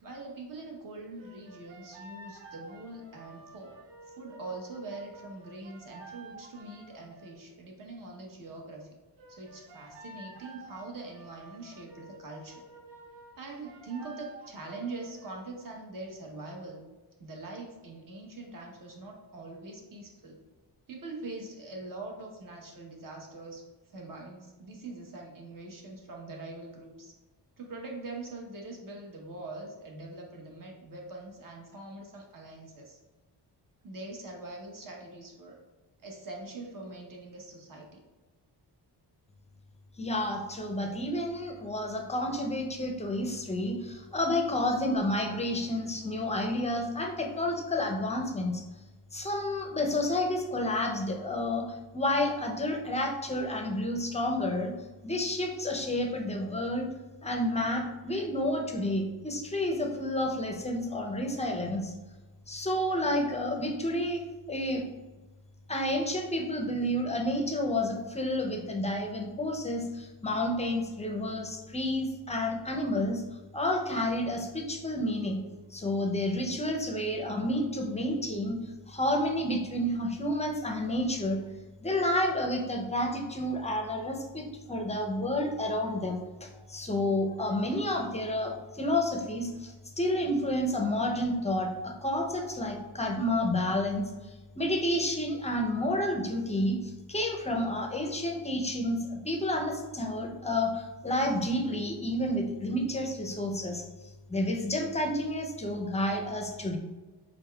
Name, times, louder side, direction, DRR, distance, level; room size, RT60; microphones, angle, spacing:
voice 1, 0.0-3.8 4.0-8.9 9.3-12.6 13.4-16.8 17.2-20.4 20.9-27.1 27.6-33.0 33.8-35.6 36.0-38.0, right 2 dB, 50° right, 0 dB, 1.0 m, -43 dB
sound 1, 1.2-7.4 9.2-15.4, right 2 dB, 80° right, 0.9 m, -51 dB
voice 2, 40.0-48.6 49.1-51.6 51.9-54.7 55.0-56.9 57.2-61.9 62.5-64.2 64.5-64.9 65.7-73.2 73.5-75.4 75.7-78.6 78.9-81.4 81.8-103.9 104.3-106.8, left 1 dB, 15° left, 2 dB, 0.5 m, -30 dB
5.3 x 3.9 x 2.3 m, 1.2 s
wide cardioid pair, 130°, 42 cm